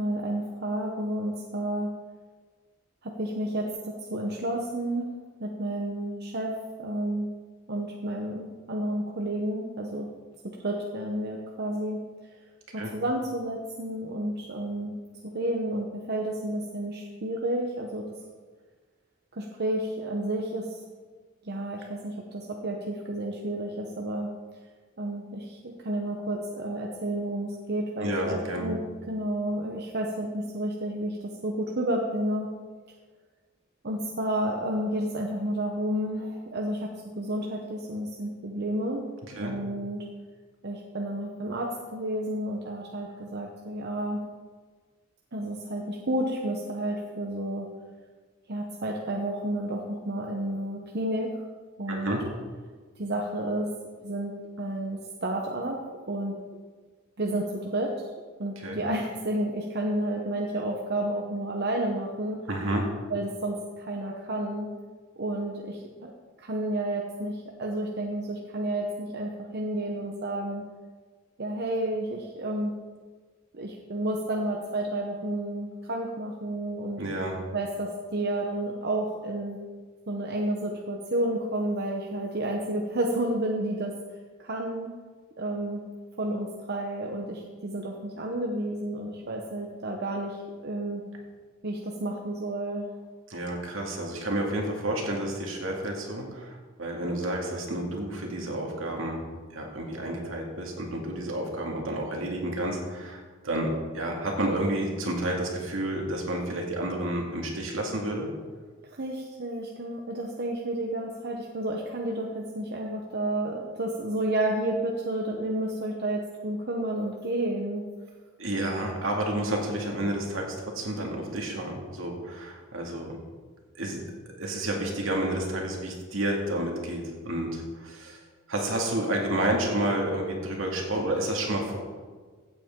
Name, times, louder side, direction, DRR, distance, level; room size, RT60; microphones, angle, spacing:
voice 1, 0.0-1.9 3.0-7.3 7.7-10.1 10.6-12.0 12.7-14.9 15.3-18.1 19.4-20.7 21.4-24.3 25.0-28.8 29.1-32.5 33.8-39.0 39.3-40.0 40.6-44.2 45.3-47.7 48.5-51.3 51.8-52.2 53.0-53.7 54.0-54.3 54.6-55.8 56.1-56.4 57.2-57.9 58.4-62.5 63.1-64.7 65.2-66.1 66.4-70.6 71.4-72.7 73.5-77.0 77.5-79.6 80.1-83.9 84.4-84.9 85.4-85.8 86.2-91.0 91.6-92.9 108.9-117.8, right 1 dB, 55° right, 0 dB, 1.0 m, -31 dB
voice 2, 28.0-28.7 39.3-39.5 51.9-52.3 58.6-58.8 62.5-62.9 77.0-77.4 93.3-99.2 99.5-108.3 118.4-123.2 123.7-124.0 124.4-128.2 128.5-131.8, right 1 dB, 75° right, 0 dB, 2.3 m, -30 dB
16.0 x 8.2 x 3.8 m, 1.5 s
head